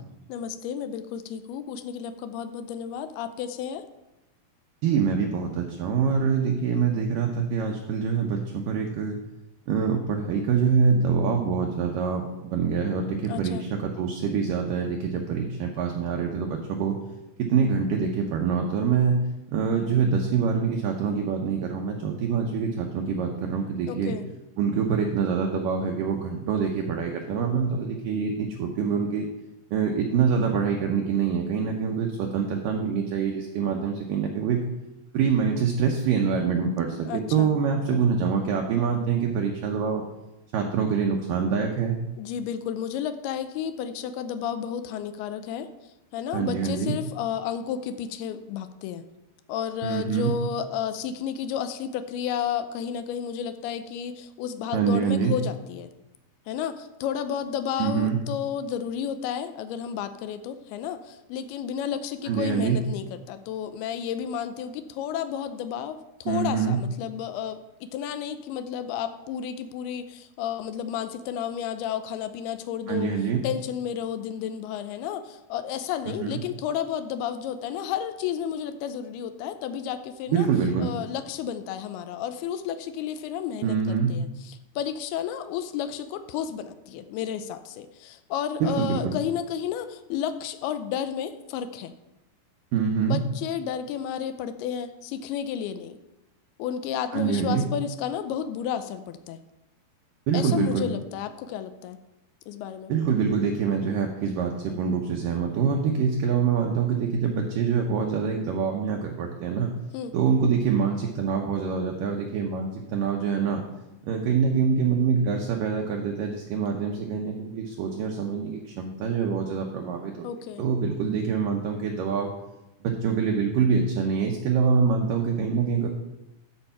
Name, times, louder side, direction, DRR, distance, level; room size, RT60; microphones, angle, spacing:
voice 1, 0.3-3.8 13.3-13.6 23.9-24.3 37.1-37.5 42.2-45.7 46.1-49.0 49.5-55.9 56.5-73.1 73.4-80.5 80.8-91.9 93.1-96.0 96.6-99.4 100.3-102.0 102.5-102.9 109.9-110.1 120.2-120.6, left 9 dB, 80° left, 11 dB, 2.4 m, -32 dB
voice 2, 4.8-9.2 9.7-17.0 17.4-19.2 19.5-24.2 24.6-29.3 29.7-34.6 35.1-40.0 40.5-42.0 46.3-47.0 49.8-50.3 54.7-55.3 57.8-58.2 62.3-62.8 66.3-66.8 72.9-73.4 76.2-76.4 80.3-80.9 83.6-84.1 88.6-89.2 92.7-93.2 97.1-97.7 100.3-100.9 102.9-109.7 110.1-113.6 114.1-120.3 120.6-122.3 122.8-125.9, right 6 dB, 80° right, 2 dB, 2.0 m, -25 dB
13.5 x 4.5 x 5.7 m, 0.96 s
omnidirectional pair, 4.8 m